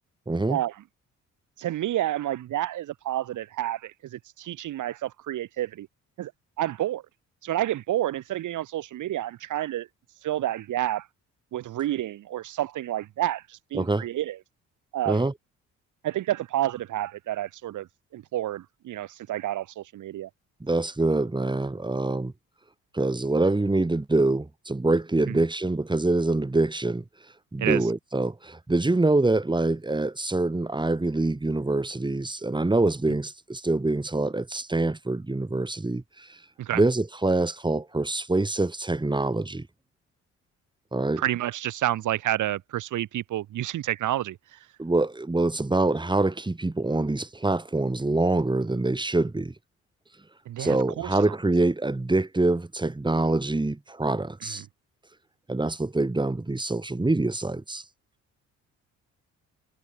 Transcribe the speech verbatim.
Mhm. Um, to me, I'm like, that is a positive habit 'cause it's teaching myself creativity 'cause I'm bored. So when I get bored, instead of getting on social media, I'm trying to fill that gap with reading or something like that, just being Okay. creative. Um, Uh-huh. I think that's a positive habit that I've sort of implored, you know, since I got off social media. That's good, man, um, 'cause whatever you need to do to break the Mhm. addiction, because it is an addiction, It do is. it. So, did you know that, like, at certain Ivy League universities, and I know it's being st still being taught at Stanford University, Okay. there's a class called persuasive technology. Alright? Pretty much just sounds like how to persuade people using technology. Well well, it's about how to keep people on these platforms longer than they should be. And they have So, how to courses on this. create addictive technology products, Mhm. and that's what they've done with these social media sites.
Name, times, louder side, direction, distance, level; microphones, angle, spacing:
voice 1, 0.3-0.6 13.7-14.1 15.1-15.3 20.6-22.3 22.9-27.0 27.5-36.4 36.7-39.7 40.9-41.2 44.8-49.5 50.6-54.6 55.5-57.8, right 2 dB, 15° right, 5.6 m, -25 dB
voice 2, 1.6-5.9 6.2-6.3 6.6-7.0 7.4-9.9 10.2-11.1 11.5-14.4 14.9-15.3 16.0-17.9 18.1-20.3 25.3-25.4 27.6-27.8 36.6-36.8 41.2-44.6 50.5-51.3 54.4-54.7, right 13 dB, 80° right, 4.1 m, -29 dB
cardioid pair, 90°, 30 cm